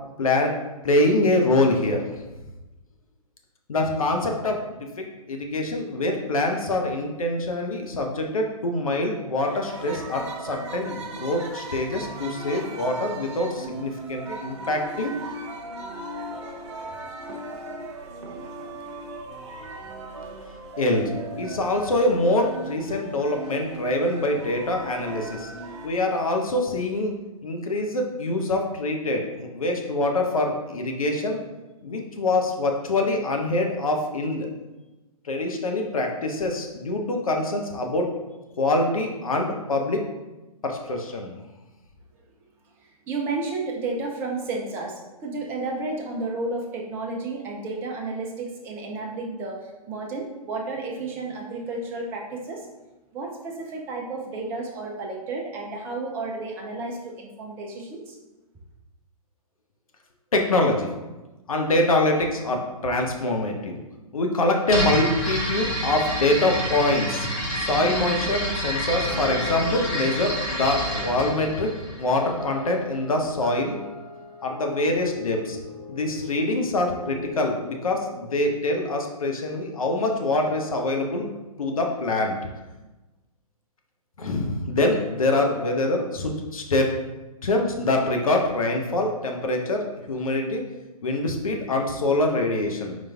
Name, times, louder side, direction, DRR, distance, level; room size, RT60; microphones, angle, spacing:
voice 1, 0.2-0.5 0.8-2.0 3.7-15.1 20.8-21.1 21.4-25.5 25.8-27.2 27.4-31.4 31.8-34.5 35.3-38.1 38.6-40.0 40.6-41.4 60.3-60.9 61.5-63.8 64.1-67.3 67.5-71.7 72.0-73.8 74.4-75.6 75.9-81.3 81.6-82.4 84.2-86.9 87.4-90.6 91.0-93.0, left 2 dB, 65° left, 2 dB, 0.6 m, -24 dB
sound 1, 9.4-25.9, right 3 dB, 50° right, 0.7 m, -38 dB
voice 2, 43.1-52.7 53.1-58.2, right 3 dB, 10° right, 0 dB, 0.4 m, -32 dB
sound 2, 64.7-72.5, equal, 25° left, 1.2 m, -28 dB
sound 3, 69.0-80.1, left 4 dB, 85° left, 1.1 m, -41 dB
4.5 x 4.1 x 2.3 m, 1.1 s
figure-of-eight pair, 120°, 19 cm